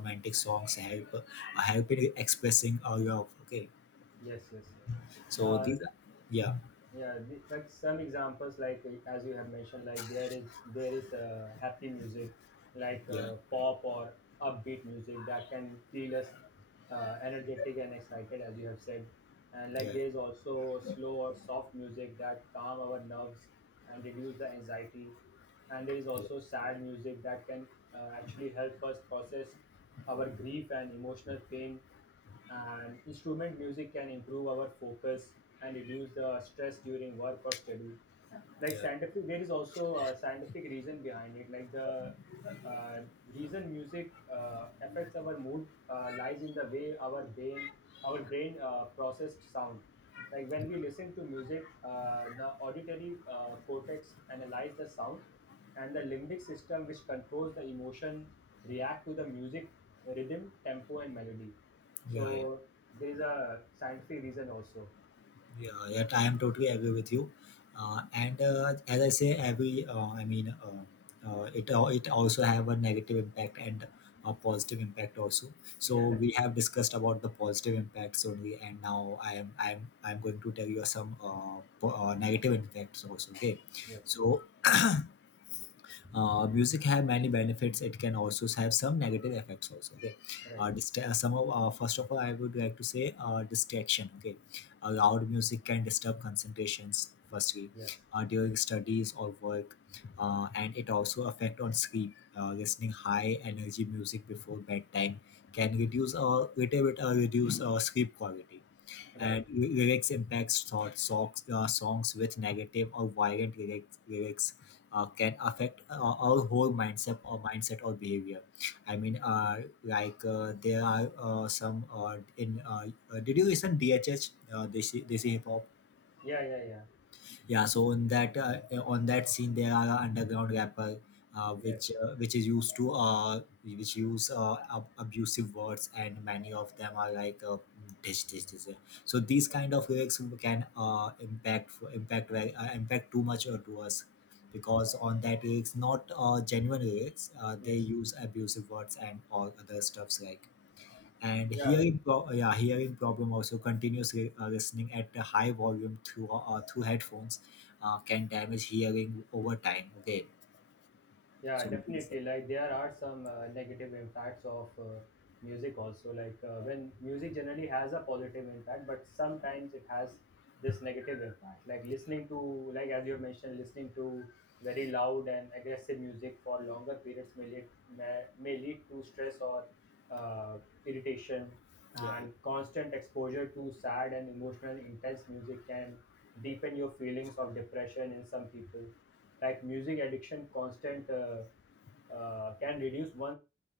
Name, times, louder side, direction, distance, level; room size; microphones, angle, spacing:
voice 1, 0.0-3.3 3.5-3.7 4.9-5.0 5.3-5.9 6.3-6.6 10.0-10.1 13.1-13.3 15.2-15.3 17.6-17.7 19.8-20.0 20.8-21.0 26.2-26.3 38.3-38.4 38.7-38.9 42.0-42.8 46.1-46.2 47.6-47.7 50.2-50.3 50.6-50.7 52.3-52.4 62.1-62.5 65.6-67.3 67.8-70.8 71.2-73.9 74.2-75.4 75.8-85.1 86.1-94.4 94.8-97.0 97.3-99.7 100.2-105.2 105.5-108.4 108.9-113.8 114.1-114.5 114.9-125.6 127.5-131.0 131.3-137.6 138.0-138.7 139.1-144.0 144.5-150.4 151.2-157.3 157.8-160.2 161.6-162.0 182.0-182.3, left 6 dB, 75° left, 0.3 m, -32 dB
voice 2, 4.2-4.9 5.4-5.7 6.9-12.3 12.7-16.3 16.9-19.1 19.5-23.3 23.8-25.1 25.7-27.7 27.9-29.5 30.1-31.8 32.5-35.2 35.6-37.9 38.6-42.1 42.6-47.7 48.0-49.8 50.3-55.2 55.7-58.3 58.6-59.7 60.0-61.5 62.1-62.6 62.9-64.9 75.9-76.2 83.9-84.0 86.0-86.1 90.4-90.6 97.7-97.9 109.1-109.4 126.2-126.9 131.6-131.8 147.6-147.8 151.5-151.8 161.4-165.0 165.4-170.1 170.6-174.3 174.6-179.7 180.1-181.5 181.9-186.0 186.4-188.9 189.4-191.5 192.1-193.3, left 1 dB, 50° left, 2.2 m, -39 dB
5.4 x 4.7 x 5.9 m
head